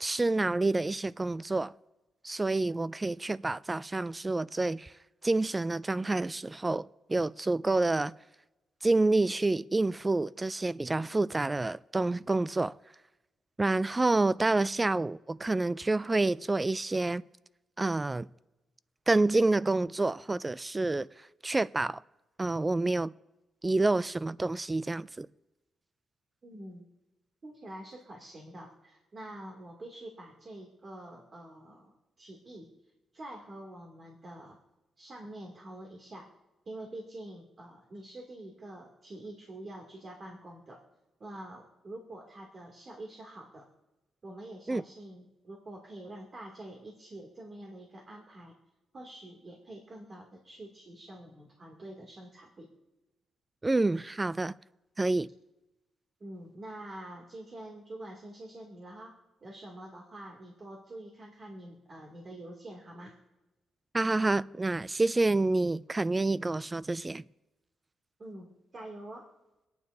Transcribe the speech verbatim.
吃脑力的一些工作，所以我可以确保早上是我最精神的状态的时候，有足够的精力去应付这些比较复杂的动工作。然后到了下午，我可能就会做一些呃跟进的工作，或者是确保呃我没有遗漏什么东西这样子。嗯，听起来是可行的。那我必须把这个呃提议再和我们的上面讨论一下，因为毕竟呃你是第一个提议出要居家办公的，那如果它的效益是好的，我们也相嗯信如果可以让大家也一起有这么样的一个安排，或许也可以更高的去提升我们团队的生产力。嗯，好的，可以。嗯，那今天主管先谢谢你了哈，有什么的话你多注意看看你呃你的邮件好吗？好好好，那谢谢你肯愿意跟我说这些。嗯，加油哦。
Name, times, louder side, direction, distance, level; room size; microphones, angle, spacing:
voice 1, 0.0-1.7 2.2-4.9 5.2-8.1 8.8-12.7 13.6-17.2 17.8-18.3 19.1-22.0 22.4-23.1 23.6-25.3 44.7-44.8 53.6-54.5 55.0-55.3 63.9-67.2, right 2 dB, 20° right, 0.3 m, -28 dB
voice 2, 26.4-26.9 27.4-32.7 33.1-34.6 35.0-36.3 36.7-40.8 41.2-43.7 44.2-48.5 48.9-52.7 56.2-59.1 59.4-63.1 68.2-69.2, right 1 dB, 40° right, 2.5 m, -46 dB
26.5 x 9.3 x 2.7 m
cardioid pair, 80°, 0 cm